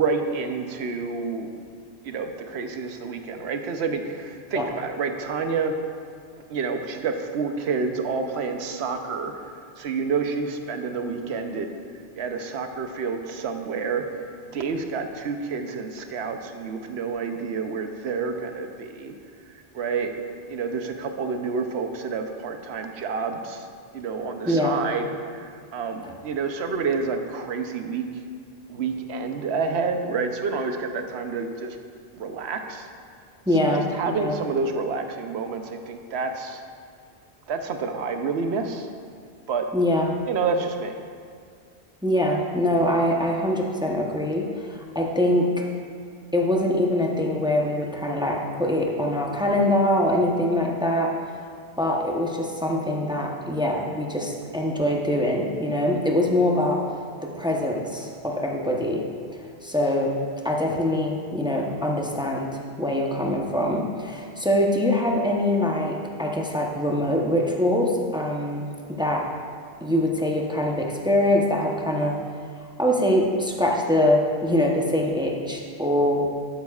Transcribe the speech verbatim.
right into, you know, the craziness of the weekend, right? Because, I mean, think about it, right? Tanya, you know, she's got four kids all playing soccer, so you know she's spending the weekend at, at a soccer field somewhere. Dave's got two kids in Scouts, and you have no idea where they're going to be, right? You know, there's a couple of the newer folks that have part-time jobs, you know, on the yeah. side. Um, you know, so everybody has a crazy week, weekend ahead, right? So we don't always get that time to just relax. Yeah. So just having some of those relaxing moments, I think that's that's something I really miss. But yeah, you know, that's just me. Yeah, no, I, I one hundred percent agree. I think it wasn't even a thing where we would kind of like put it on our calendar or anything like that. But it was just something that, yeah, we just enjoyed doing, you know. It was more about the presence of everybody. So I definitely, you know, understand where you're coming from. So do you have any, like, I guess, like remote rituals um, that you would say you've kind of experienced that have kind of, I would say, scratched the, you know, the same itch? Or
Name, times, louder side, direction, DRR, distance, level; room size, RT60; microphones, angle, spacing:
voice 1, 0.0-1.5 2.0-5.7 6.5-9.4 9.8-11.7 12.2-14.0 14.5-19.1 19.7-20.1 20.5-23.7 23.9-28.0 28.7-31.8 32.2-32.9 33.5-36.6 37.5-38.9 39.5-39.7 40.3-41.0, right 5 dB, 85° right, 6 dB, 1.0 m, -28 dB
voice 2, 24.5-24.8 26.0-26.1 33.5-33.8 34.2-34.3 39.7-40.2 42.0-45.5 46.3-51.1 51.8-56.8 57.3-59.0 59.3-60.2 60.4-68.7 69.0-69.2 69.8-72.1 72.8-76.3, left 1 dB, 5° right, -1 dB, 0.7 m, -23 dB
12.5 x 9.5 x 2.4 m, 2.2 s
omnidirectional pair, 1.1 m